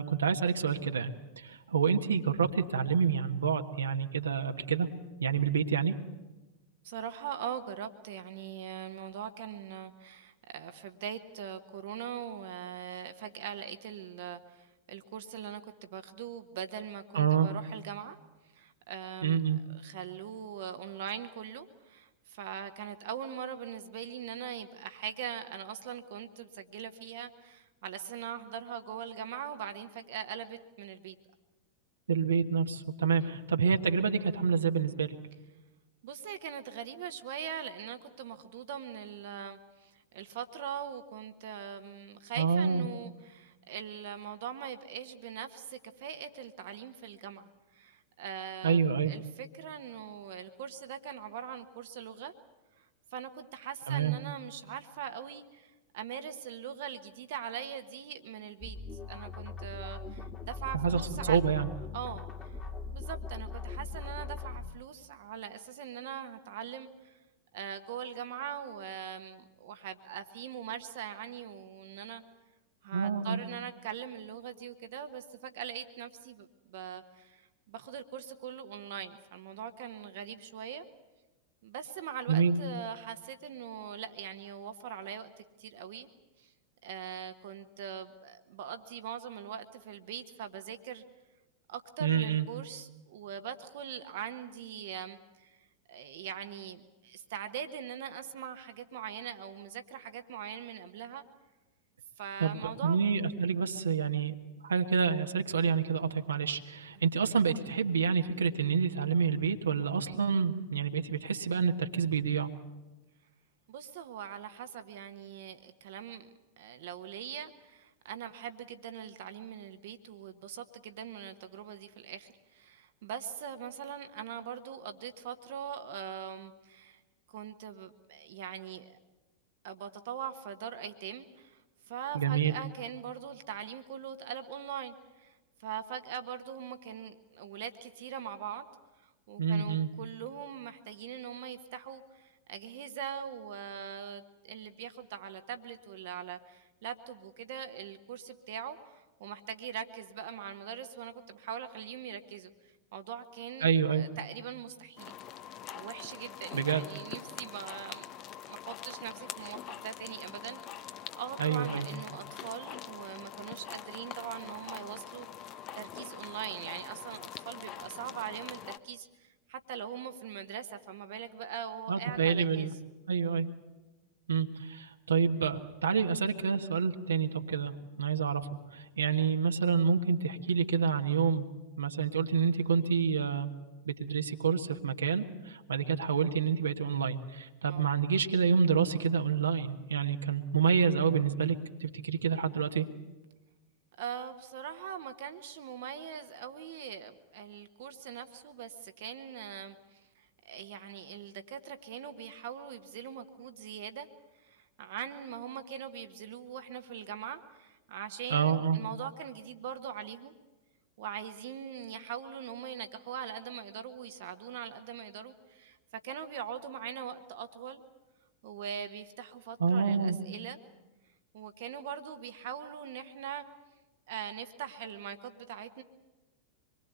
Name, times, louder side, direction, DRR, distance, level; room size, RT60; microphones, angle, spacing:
voice 1, 0.0-4.9 5.2-5.9 17.1-17.5 19.2-19.6 32.1-35.2 42.4-42.9 48.6-49.1 53.9-54.2 60.7-61.7 72.9-73.4 82.3-82.6 92.0-92.5 102.4-104.3 104.6-112.5 132.1-132.6 139.4-139.9 153.6-154.0 156.5-156.8 161.4-161.9 171.9-172.7 173.1-173.5 174.3-178.5 178.7-181.4 181.8-183.5 183.8-192.9 208.3-208.8 219.6-220.2, right 6 dB, 70° right, 5 dB, 1.3 m, -28 dB
voice 2, 6.8-18.2 18.5-19.4 19.7-31.1 33.2-33.3 36.0-48.8 49.1-52.3 52.8-52.9 53.1-58.8 59.1-61.5 61.9-62.6 62.9-67.2 67.5-72.2 72.8-80.8 81.6-85.3 85.6-86.1 86.4-86.5 86.8-91.0 91.7-101.2 102.2-103.0 113.7-116.3 116.6-127.0 127.3-129.0 129.6-131.6 131.9-138.7 139.0-155.1 155.7-158.1 158.5-172.7 187.7-187.9 194.0-204.1 204.4-210.3 211.0-215.8 216.0-217.8 218.4-220.6 221.3-223.4 224.1-225.8, right 9 dB, 55° right, 8 dB, 1.3 m, -42 dB
sound 1, 58.6-64.7, left 4 dB, 20° left, 2.5 m, -40 dB
sound 2, 155.0-168.8, left 10 dB, 35° left, 1.1 m, -45 dB
25.5 x 22.0 x 8.1 m, 1.1 s
figure-of-eight pair, 90°, 0 cm